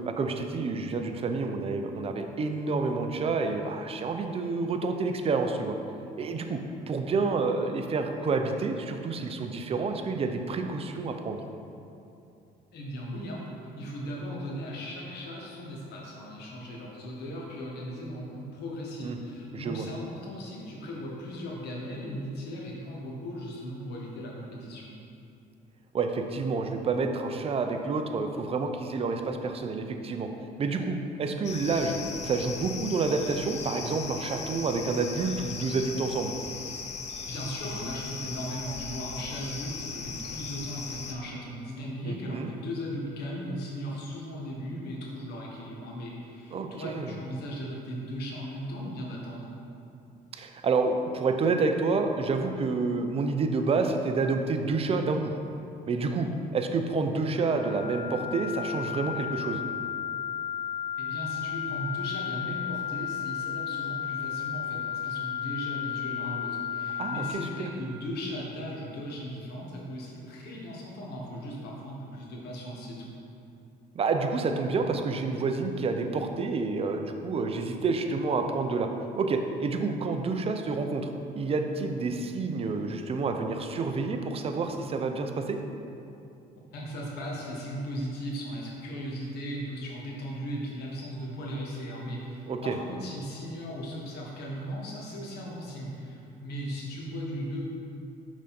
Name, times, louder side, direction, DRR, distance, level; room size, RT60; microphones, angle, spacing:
voice 1, 0.0-5.8 6.2-6.6 6.9-11.4 19.0-19.2 19.5-19.9 25.9-30.3 30.6-36.3 42.0-42.5 46.5-47.2 50.3-55.4 55.9-59.6 67.0-67.7 73.9-78.9 79.2-81.1 81.4-85.6 92.5-92.8, right 4 dB, 35° right, 5 dB, 0.6 m, -29 dB
voice 2, 12.7-13.5 13.8-24.9 37.3-49.5 61.0-73.1 86.7-97.6, equal, 75° left, -3 dB, 1.5 m, -37 dB
sound 1, 31.4-41.1, left 5 dB, 40° left, 0.7 m, -38 dB
sound 2, 57.4-67.3, left 9 dB, 10° left, 1.1 m, -34 dB
6.0 x 5.3 x 4.3 m, 2.7 s
cardioid pair, 110°, 17 cm